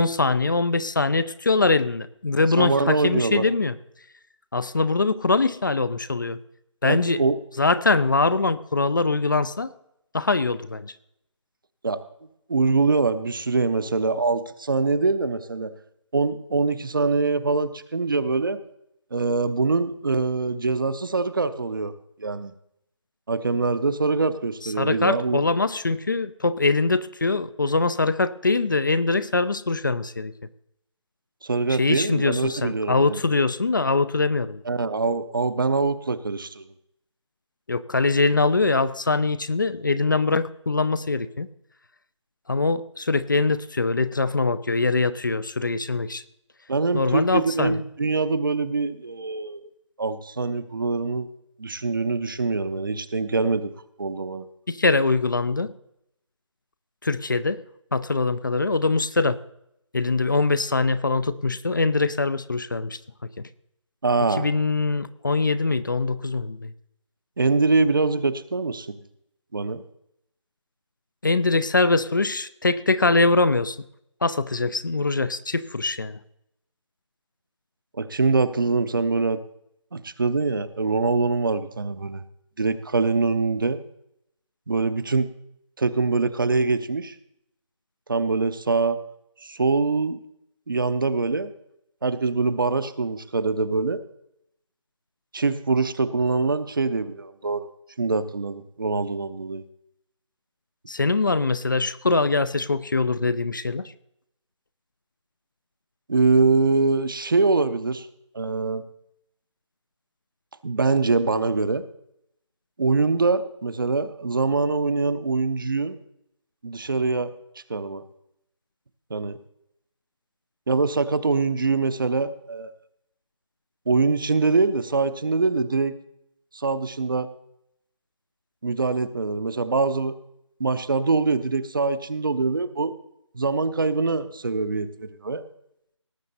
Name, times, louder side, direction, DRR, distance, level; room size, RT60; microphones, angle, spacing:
voice 1, 0.0-3.7 4.5-6.4 6.8-7.2 7.6-9.7 10.1-10.9 24.6-30.3 31.8-34.6 37.7-41.5 42.5-46.2 46.9-47.8 54.7-55.7 57.0-57.6 57.9-59.4 59.9-63.0 63.4-63.5 64.3-66.7 71.2-73.8 74.2-76.2 100.9-103.9, left 3 dB, 40° left, 15 dB, 0.5 m, -23 dB
voice 2, 2.6-3.5 6.8-7.4 11.8-12.0 12.5-15.7 16.1-18.6 19.1-21.9 22.2-22.5 23.3-25.4 31.4-33.2 34.7-36.7 46.7-49.7 50.0-51.3 51.6-53.7 54.0-54.5 64.0-64.5 67.4-69.0 69.5-69.8 78.0-79.4 79.9-82.2 82.6-83.8 84.7-85.3 85.8-87.1 88.1-89.0 89.4-90.2 90.7-91.5 92.0-94.0 95.3-97.7 98.0-99.6 106.1-108.1 108.3-108.9 110.6-111.8 112.8-116.0 116.6-117.3 117.7-118.0 119.1-119.4 120.7-122.7 123.9-125.9 126.5-127.3 128.6-130.1 130.6-132.9 133.3-135.4, right 3 dB, 45° right, 12 dB, 0.7 m, -23 dB
18.0 x 7.4 x 4.0 m, 0.78 s
figure-of-eight pair, 165°, 16 cm